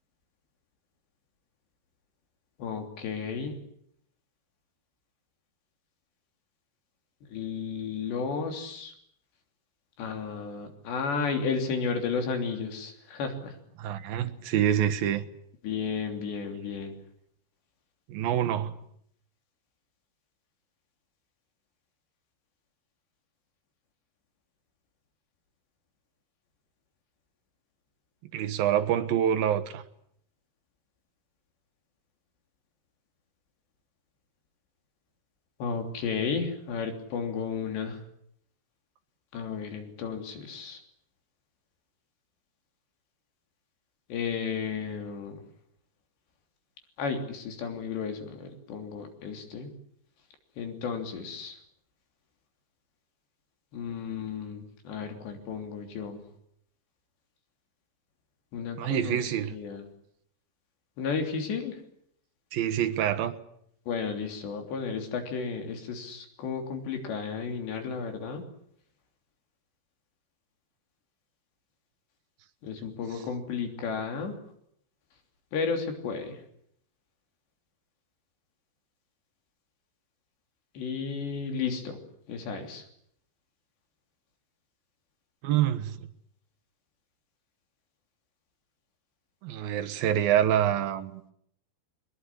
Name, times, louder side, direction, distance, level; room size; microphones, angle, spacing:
voice 1, 2.6-3.6 7.3-8.9 10.0-13.5 15.6-16.9 35.6-38.0 39.3-40.8 44.1-45.4 47.0-49.7 50.6-51.5 53.7-56.2 58.5-59.2 59.5-59.9 61.0-61.8 63.9-68.4 72.6-74.4 75.5-76.3 80.8-82.0 82.3-82.8, left 5 dB, 85° left, 5.5 m, -33 dB
voice 2, 13.8-15.2 18.1-18.8 28.3-29.8 58.8-59.6 62.5-63.4 73.1-73.2 85.4-86.1 89.4-91.2, right 10 dB, 70° right, 2.8 m, -26 dB
22.0 x 21.5 x 9.9 m
omnidirectional pair, 4.8 m